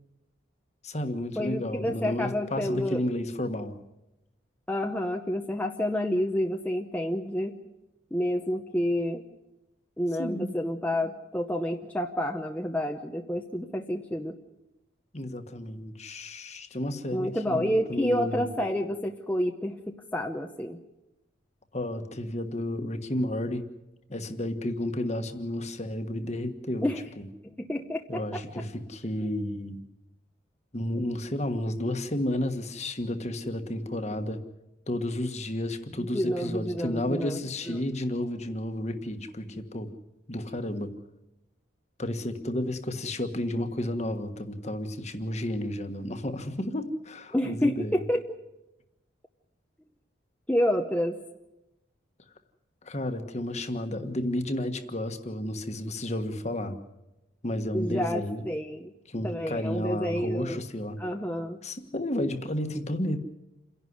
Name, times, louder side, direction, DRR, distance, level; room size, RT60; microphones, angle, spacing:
voice 1, 0.8-3.8 10.2-10.6 15.1-18.5 21.7-23.7 24.1-26.9 27.2-27.3 28.1-29.8 30.7-34.4 34.9-39.9 40.3-40.9 42.0-48.0 52.8-56.8 57.4-58.4 59.1-61.0 61.6-63.2, left 1 dB, 35° left, 8 dB, 1.5 m, -32 dB
voice 2, 1.4-3.0 4.7-7.5 8.1-9.2 10.0-14.4 17.1-20.8 26.8-27.0 27.6-28.4 36.0-37.4 37.7-37.8 47.3-48.2 50.5-51.2 57.7-58.9 59.2-60.6 61.0-61.6, left 1 dB, 10° left, 2 dB, 0.9 m, -29 dB
28.0 x 11.5 x 9.6 m, 0.96 s
head